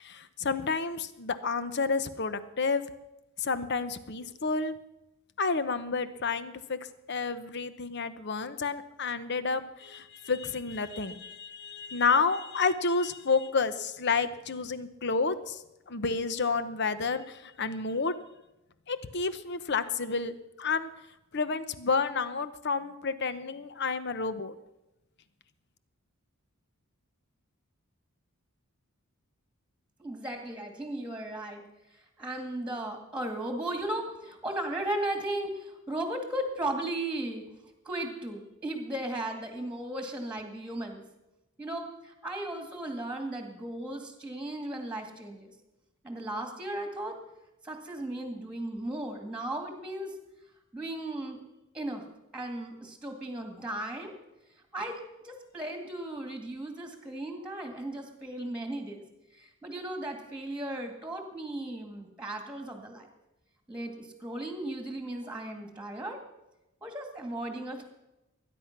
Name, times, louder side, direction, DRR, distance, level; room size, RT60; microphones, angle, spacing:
voice 1, 0.0-2.8 3.4-4.7 5.4-6.8 7.1-18.1 18.9-20.9 21.3-24.5, left 4 dB, 50° left, 13 dB, 0.9 m, -30 dB
voice 2, 30.0-37.4 37.8-41.0 41.6-45.5 46.0-47.2 47.6-50.2 50.7-51.4 51.7-52.0 52.3-54.2 54.7-59.0 59.3-63.1 63.7-66.2 66.8-67.8, right 1 dB, 5° right, 4 dB, 2.1 m, -36 dB
21.5 x 10.0 x 6.0 m, 0.95 s
head